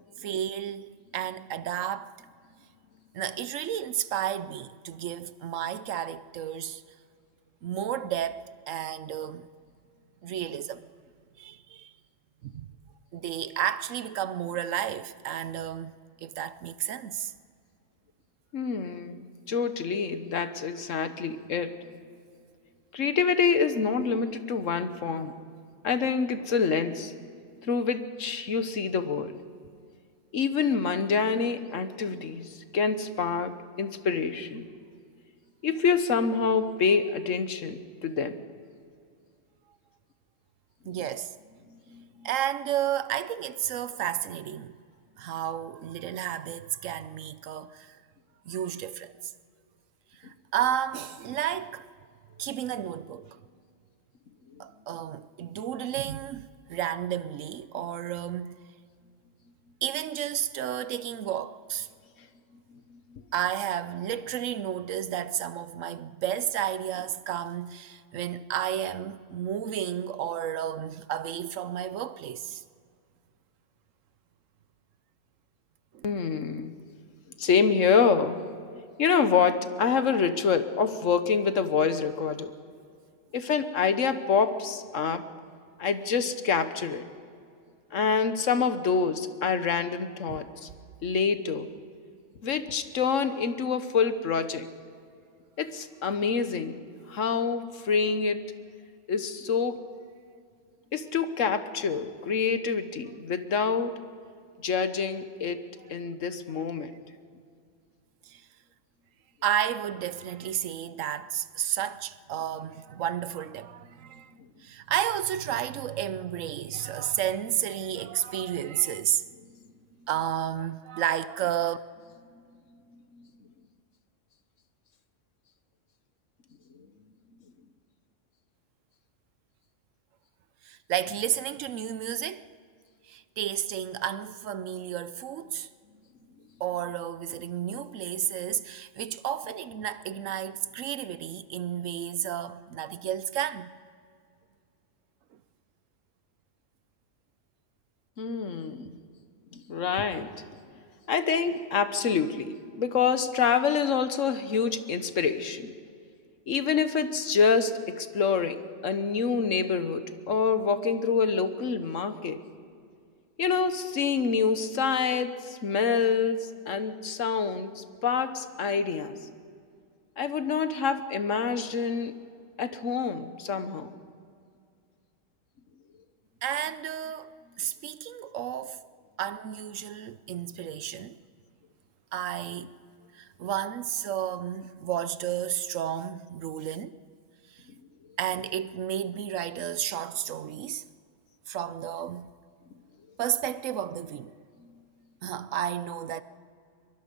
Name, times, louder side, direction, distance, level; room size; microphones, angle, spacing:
voice 1, 0.2-2.1 3.1-6.8 7.6-9.5 10.2-10.9 11.4-11.9 12.4-12.7 13.1-17.3 40.9-41.3 42.2-44.8 45.2-48.0 48.5-49.3 50.2-51.9 52.4-53.4 54.6-58.6 59.8-61.9 63.3-72.6 75.9-76.1 90.3-90.4 106.5-106.6 108.2-108.4 109.4-114.3 114.6-119.2 120.1-121.8 130.6-132.5 133.1-135.7 136.6-143.7 176.4-178.8 179.2-181.2 182.1-182.7 183.1-187.0 187.5-187.6 188.2-190.8 191.5-192.3 193.2-194.3 195.2-196.2, right 10 dB, 85° right, 1.1 m, -32 dB
voice 2, 18.5-21.7 22.9-25.3 25.8-27.1 27.6-29.3 30.3-34.7 35.6-38.4 41.9-42.0 76.0-76.7 77.4-78.4 79.0-82.5 83.3-85.2 85.8-87.0 87.9-90.7 91.0-91.7 92.4-94.7 95.6-96.8 97.1-98.4 99.1-99.8 100.9-103.9 104.6-105.6 105.9-106.9 148.2-148.9 149.5-150.3 151.1-152.5 152.8-155.7 156.5-162.4 163.4-169.2 170.2-172.1 172.6-173.9, left 6 dB, 80° left, 1.5 m, -26 dB
23.5 x 22.5 x 5.3 m
omnidirectional pair, 1.3 m